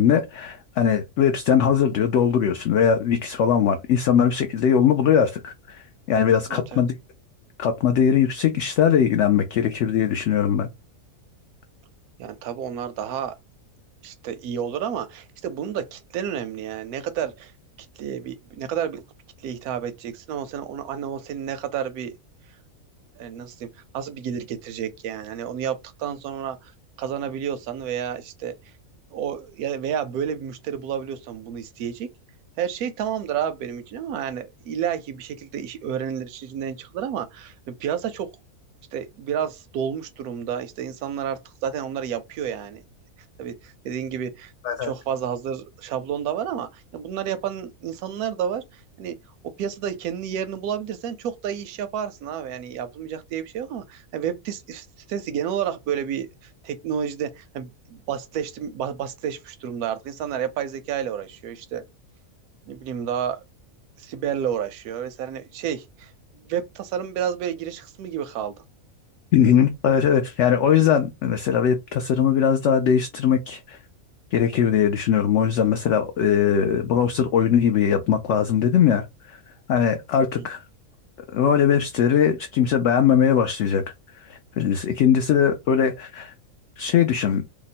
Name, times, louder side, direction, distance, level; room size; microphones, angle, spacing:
voice 1, 0.0-5.8 6.1-6.9 7.6-10.7 44.6-44.9 69.3-73.8 74.3-79.4 79.7-80.6 81.3-83.8 84.2-86.3 86.8-87.4, left 8 dB, 65° left, 0.7 m, -20 dB
voice 2, 6.5-6.8 12.2-13.4 14.0-17.5 17.8-19.0 19.4-22.1 23.2-23.7 23.9-26.7 27.0-28.6 29.1-32.1 32.6-38.3 38.9-42.8 43.4-49.2 49.4-61.8 62.7-63.4 64.0-68.6 80.4-80.5, right 8 dB, 85° right, 1.1 m, -30 dB
2.9 x 2.2 x 4.0 m
omnidirectional pair, 1.5 m